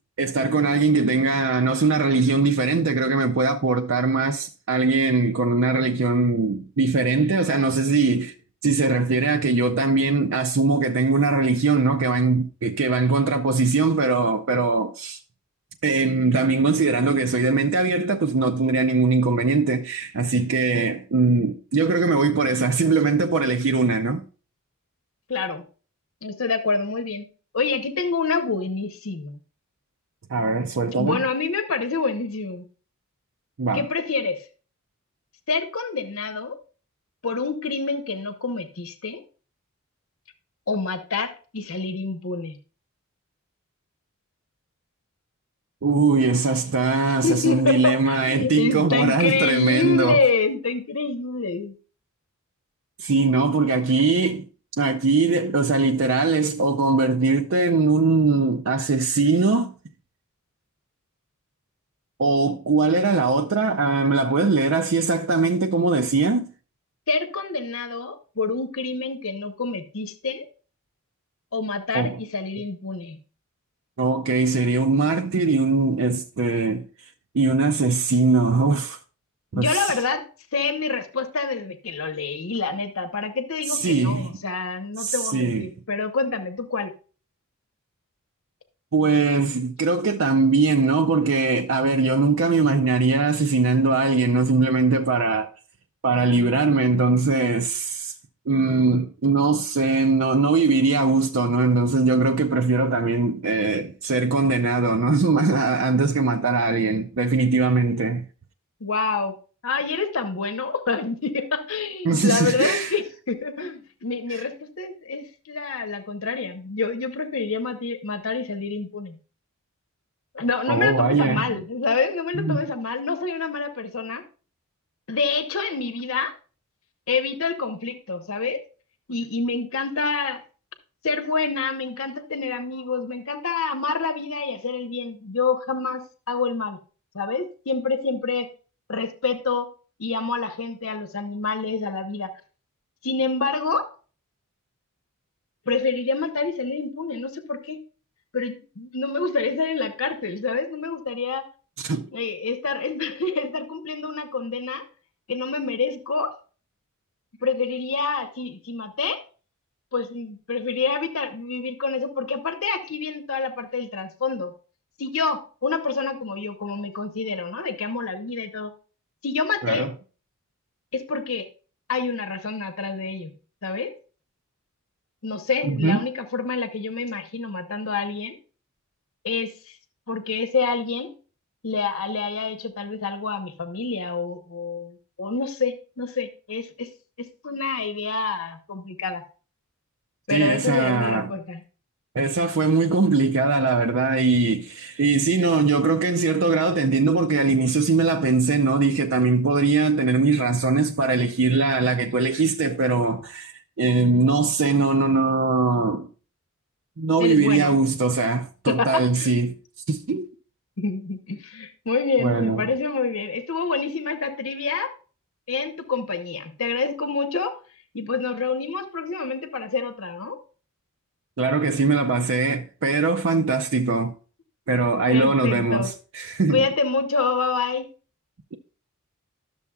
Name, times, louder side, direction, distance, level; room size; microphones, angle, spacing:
voice 1, 0.2-8.3 8.6-15.2 15.8-24.2 30.3-31.2 33.6-33.8 45.8-50.2 53.0-54.4 54.8-59.7 62.2-66.5 71.9-72.1 74.0-76.9 77.3-79.0 79.5-79.8 83.7-84.3 85.0-85.7 88.9-95.5 96.0-98.1 98.5-108.2 112.0-112.9 114.3-114.4 120.7-121.4 122.3-122.6 151.8-152.1 169.6-169.9 175.7-176.0 190.3-191.3 192.1-206.1 207.0-209.5 209.9-210.3 212.2-212.6 221.4-224.1 224.7-226.6, right 4 dB, 65° right, 0.6 m, -21 dB
voice 2, 25.3-25.6 26.2-27.3 27.5-29.4 31.0-32.7 33.7-34.4 35.5-36.6 37.2-39.2 40.7-42.6 47.2-51.7 67.1-70.4 71.5-73.2 79.5-80.2 80.5-86.9 108.8-109.3 109.6-119.2 120.3-124.2 125.1-126.3 127.1-128.6 129.1-130.4 131.0-136.8 137.1-138.5 138.9-139.7 140.0-142.3 143.0-143.9 145.7-147.8 148.3-151.5 152.1-154.8 155.3-156.3 157.4-159.2 159.9-164.5 165.0-168.7 169.2-169.9 170.9-171.5 171.9-173.3 173.6-173.9 175.2-178.4 179.2-179.8 180.1-181.1 181.6-186.9 187.2-189.2 190.3-191.6 207.2-207.7 208.7-209.3 210.8-214.9 215.5-217.6 217.9-220.4 225.1-225.9 226.5-227.8, left 4 dB, 75° left, 0.9 m, -27 dB
12.0 x 6.9 x 2.3 m
head